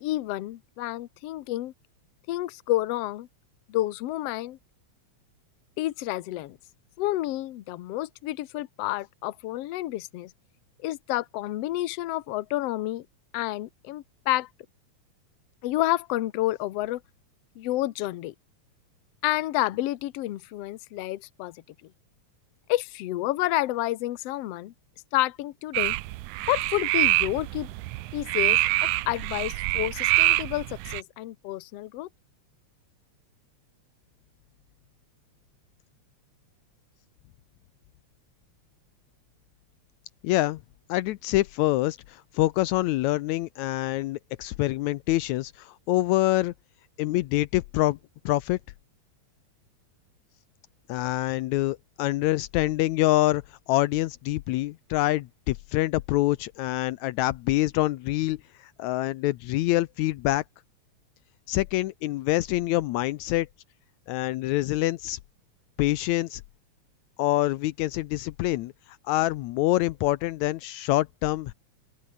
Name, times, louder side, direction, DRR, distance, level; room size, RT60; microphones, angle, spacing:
voice 1, 0.0-1.7 2.3-3.3 3.7-4.6 5.8-6.6 7.0-10.3 10.8-13.1 13.3-14.5 15.6-17.0 17.6-18.3 19.2-21.6 22.7-24.7 25.1-26.0 26.5-27.7 28.1-32.1, left 16 dB, 65° left, 1.8 m, -29 dB
sound 1, 25.7-31.0, right 18 dB, 80° right, 2.1 m, -25 dB
voice 2, 40.2-40.6 40.9-46.5 47.0-48.0 48.3-48.6 50.9-60.4 61.5-63.5 64.1-65.2 65.8-66.4 67.2-68.7 69.1-71.5, left 17 dB, 80° left, 1.9 m, -26 dB
open air
omnidirectional pair, 3.4 m